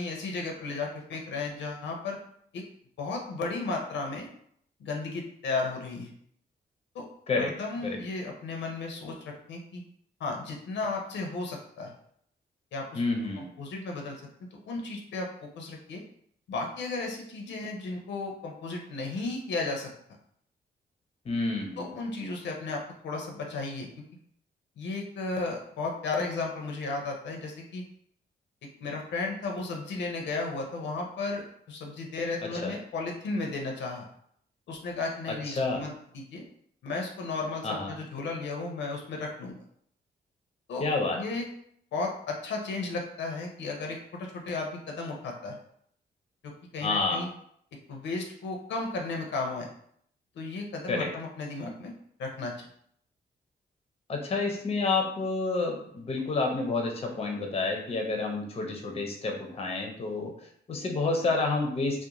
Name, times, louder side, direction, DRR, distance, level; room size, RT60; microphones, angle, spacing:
voice 1, 0.0-2.2 2.5-2.6 3.0-4.3 4.8-6.1 6.9-7.1 7.4-9.8 10.2-11.9 12.7-13.0 13.4-14.2 14.7-16.0 16.5-19.9 21.8-23.9 24.8-27.8 28.8-34.1 34.7-36.4 36.8-39.6 40.7-40.8 41.2-41.5 41.9-45.6 46.4-47.3 47.9-49.7 50.4-51.9 52.2-52.7, left 3 dB, 85° left, 1 dB, 0.6 m, -34 dB
voice 2, 12.9-13.6 21.3-21.9 32.5-32.7 35.5-35.8 37.6-37.9 40.8-41.2 46.8-47.2 50.9-51.1 54.1-62.1, left 3 dB, 35° left, 2 dB, 0.5 m, -29 dB
2.4 x 2.1 x 2.9 m, 0.67 s
cardioid pair, 110°, 18 cm